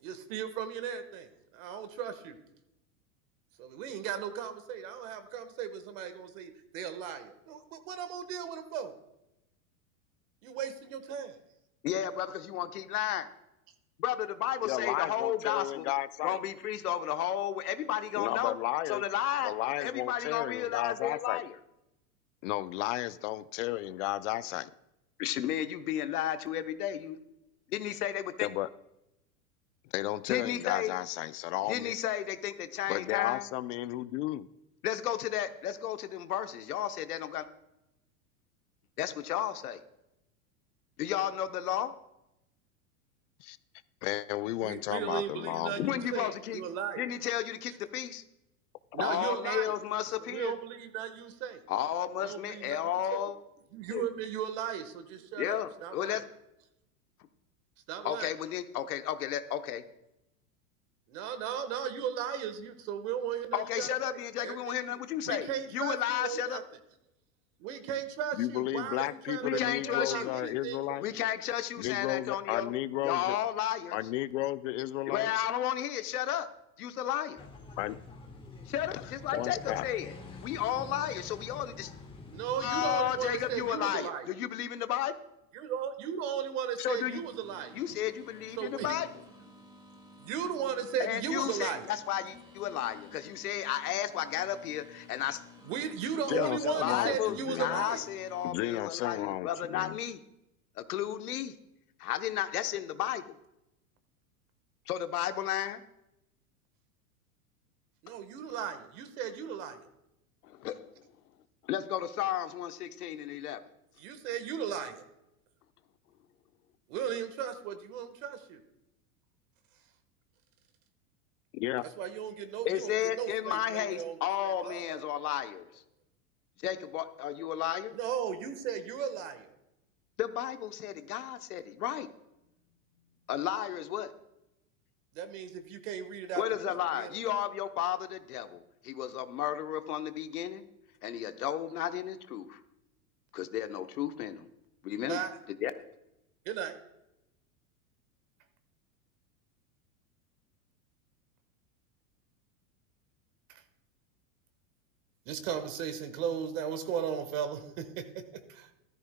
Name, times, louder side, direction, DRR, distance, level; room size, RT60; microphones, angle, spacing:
voice 1, 0.0-2.4 3.6-8.9 10.4-11.3 44.6-47.1 48.9-49.8 50.2-51.6 52.2-52.8 53.1-53.2 53.7-56.2 57.9-58.3 61.1-65.0 65.2-66.6 67.6-71.1 82.3-84.3 85.5-87.8 88.6-88.9 90.2-91.9 95.6-98.0 108.0-109.8 114.0-115.0 116.9-118.6 121.8-125.0 127.9-129.5 135.1-137.2 145.1-145.3 146.4-146.8 153.5-153.6 155.2-158.7, right 8 dB, 60° right, 10 dB, 1.4 m, -36 dB
voice 2, 11.8-13.3 14.0-15.9 16.2-18.5 18.9-19.5 19.8-21.5 25.2-27.2 27.7-28.5 30.3-31.0 31.7-33.4 34.8-37.5 39.0-39.8 41.0-41.9 45.8-46.6 47.0-48.2 49.0-50.5 51.7-53.3 53.9-54.0 55.4-56.2 58.0-59.8 63.5-66.6 69.4-70.3 71.0-72.7 73.0-74.0 75.1-76.5 76.8-77.4 78.7-80.1 80.4-81.9 82.6-85.2 86.8-87.2 87.7-89.1 91.0-95.4 96.3-100.2 100.8-101.5 102.0-103.4 104.9-105.8 110.4-110.8 111.6-113.6 122.6-125.8 126.6-128.0 130.2-132.1 133.3-134.1 136.4-140.6 141.0-142.6 143.3-144.5 144.8-145.2 145.6-145.7, left 11 dB, 80° left, 10 dB, 0.9 m, -33 dB
voice 3, 14.6-16.4 18.2-19.0 19.4-21.4 22.4-24.7 28.4-28.7 29.9-31.9 32.9-34.5 43.4-43.6 44.0-46.1 68.4-71.1 71.8-73.4 73.9-75.3 77.8-78.0 78.9-79.0 79.3-79.9 96.3-97.8 98.4-100.0 121.5-121.8, left 16 dB, 55° left, 15 dB, 0.5 m, -33 dB
Central Java City, 77.4-83.7, left 3 dB, 10° left, 1.3 m, -47 dB
sound 1, 86.9-98.5, left 1 dB, 10° right, 2.0 m, -54 dB
14.0 x 13.0 x 2.2 m, 0.87 s
hypercardioid pair, 110°, 44 cm